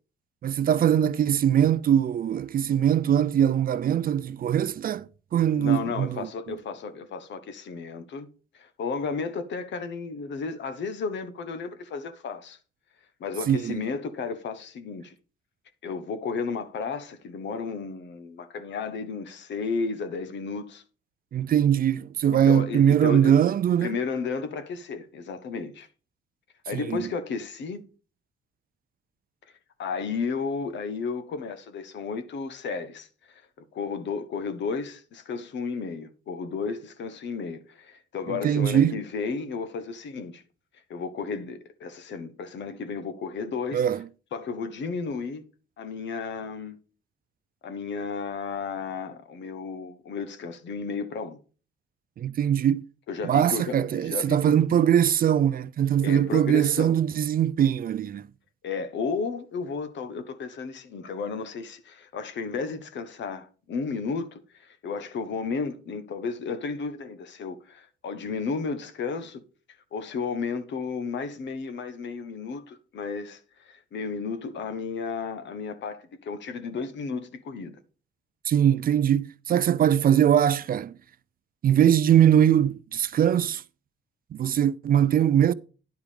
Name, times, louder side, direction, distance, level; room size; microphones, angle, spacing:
voice 1, 0.4-6.6 13.5-13.8 21.3-24.0 26.7-27.1 38.3-38.9 43.7-44.0 52.2-52.9 53.2-58.3 78.5-80.9 81.6-83.6 84.3-85.5, right 9 dB, 45° right, 0.4 m, -22 dB
voice 2, 5.5-8.3 8.5-12.6 13.2-15.1 15.8-20.8 22.3-23.3 23.8-25.9 26.7-27.8 29.8-33.4 33.7-40.4 40.9-43.8 44.3-45.5 45.8-46.8 47.6-51.4 53.1-54.6 56.0-56.9 58.6-69.4 69.9-77.8 84.9-85.0, left 5 dB, 65° left, 1.2 m, -33 dB
10.5 x 4.7 x 5.2 m
cardioid pair, 90°, 20 cm